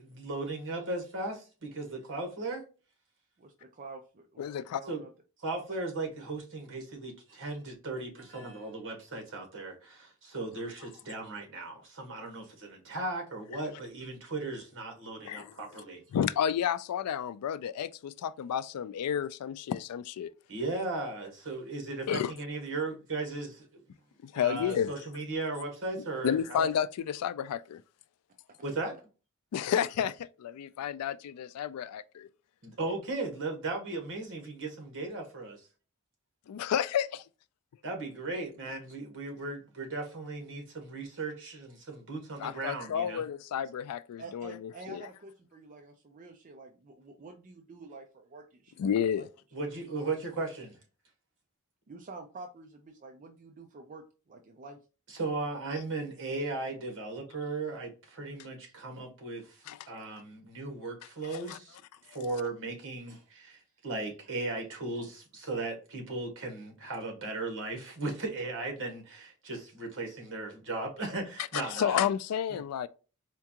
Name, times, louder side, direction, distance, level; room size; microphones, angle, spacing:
voice 1, 0.0-2.6 4.9-5.0 5.4-16.0 20.5-23.8 24.3-26.6 28.6-28.9 32.6-35.6 37.8-43.2 49.5-50.8 55.1-61.8 62.0-72.1 72.5-72.6, right 3 dB, 60° right, 1.4 m, -37 dB
voice 2, 3.4-5.1 30.5-30.6 44.2-49.3 51.9-54.8, right 3 dB, 35° right, 0.5 m, -48 dB
voice 3, 4.4-4.8 15.3-15.5 16.1-20.3 22.1-22.3 24.2-24.9 26.2-27.8 29.5-30.1 30.4-32.3 36.5-37.2 42.4-45.0 48.8-49.3 59.7-59.8 61.5-61.6 71.7-72.9, left 8 dB, 85° left, 0.3 m, -31 dB
4.5 x 2.4 x 2.8 m
head